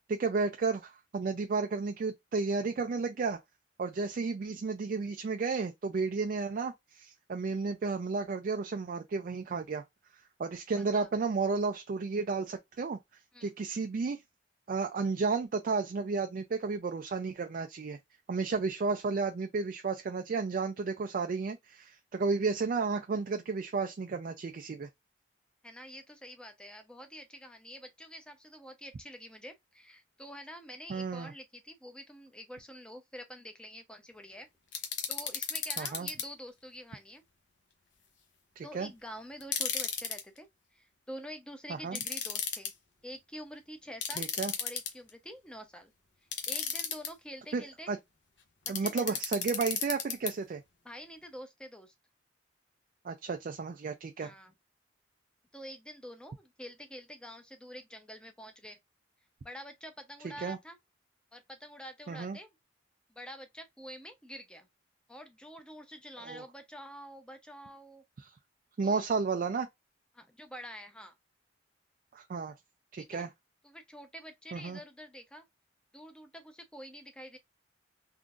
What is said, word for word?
ठीक है, बैठकर नदी पार करने की तैयारी करने लग गया। और जैसे ही बीच नदी के बीच में गए तो भेड़िए ने है ना मेमने पे हमला कर दिया और उसे मार के वहीं खा गया। और इसके अंदर आप है ना मोरल ऑफ स्टोरी ये डाल सकते हो कि हम्म। किसी भी अ, अनजान तथा अजनबी आदमी पे कभी भरोसा नहीं करना चाहिए। हमेशा विश्वास वाले आदमी पे विश्वास करना चाहिए। अनजान तो देखो सारे ही हैं, तो कभी भी ऐसे ना आंख बंद करके विश्वास नहीं करना चाहिए किसी पे। है ना, ये तो सही बात है यार, बहुत ही अच्छी कहानी है, बच्चों के हिसाब से तो बहुत ही अच्छी लगी मुझे। तो है ना, मैंने एक और हम्म। लिखी थी, वो भी तुम एक बार सुन लो, फिर अपन देख लेंगे कौन सी बढ़िया है। तो इसमें क्या हाँ ना, हाँ। ये दो दोस्तों की कहानी है। तो ठीक है। एक गांव में दो छोटे बच्चे रहते थे। दोनों एक दूसरे हाँ के हाँ। जिगरी दोस्त थे। एक की उम्र थी छह साल, ठीक है। और एक की उम्र थी नौ साल। एक दिन दोनों तो खेलते फिर खेलते, अ- बच्चे थे मतलब ना। सगे भाई थे या फिर कैसे थे? भाई नहीं थे, दोस्त थे, दोस्त। अच्छा अच्छा, समझ गया, ठीक है। हाँ। तो एक दिन दोनों खेलते खेलते गांव से दूर एक जंगल में पहुंच गए। बड़ा बच्चा पतंग ठीक उड़ा रहा है। था, और पतंग उड़ाते हम्म। उड़ाते बड़ा बच्चा कुएं में गिर गया, और जोर जोर से चिल्लाने लगा, बचाओ बचाओ। नौ तो साल वाला ना? हाँ, जो बड़ा है, हाँ। हाँ। ठीक ठीक है। है। तो फिर छोटे बच्चे ने हम्म। इधर उधर देखा, दूर दूर तक उसे कोई नहीं दिखाई दे।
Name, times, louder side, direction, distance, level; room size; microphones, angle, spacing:
voice 1, 0.1-3.4 3.8-9.8 10.4-13.0 13.4-14.2 14.7-18.0 18.3-24.9 30.9-31.3 35.8-36.1 38.6-38.9 41.7-42.0 44.2-44.5 47.5-48.0 48.7-50.6 53.0-54.3 60.4-60.6 62.1-62.4 66.2-66.4 68.2-68.3 68.8-69.7 72.1-72.5 72.9-73.3 74.5-74.8, right 4 dB, 45° right, 0.3 m, -32 dB
voice 2, 25.6-34.5 34.7-37.2 38.6-40.5 40.7-42.7 43.0-45.9 46.5-47.9 48.8-49.2 50.8-51.9 54.2-54.5 55.5-58.8 59.4-60.8 61.3-62.5 63.1-64.7 65.1-68.0 68.8-69.0 70.1-71.1 73.0-73.3 73.6-75.5 75.9-77.4, equal, 5° left, 0.6 m, -47 dB
sound 1, 34.7-36.2 39.4-40.2 41.9-42.7 44.0-45.1 46.3-47.1 48.7-50.3, left 7 dB, 70° left, 0.8 m, -34 dB
3.7 x 2.6 x 2.4 m
head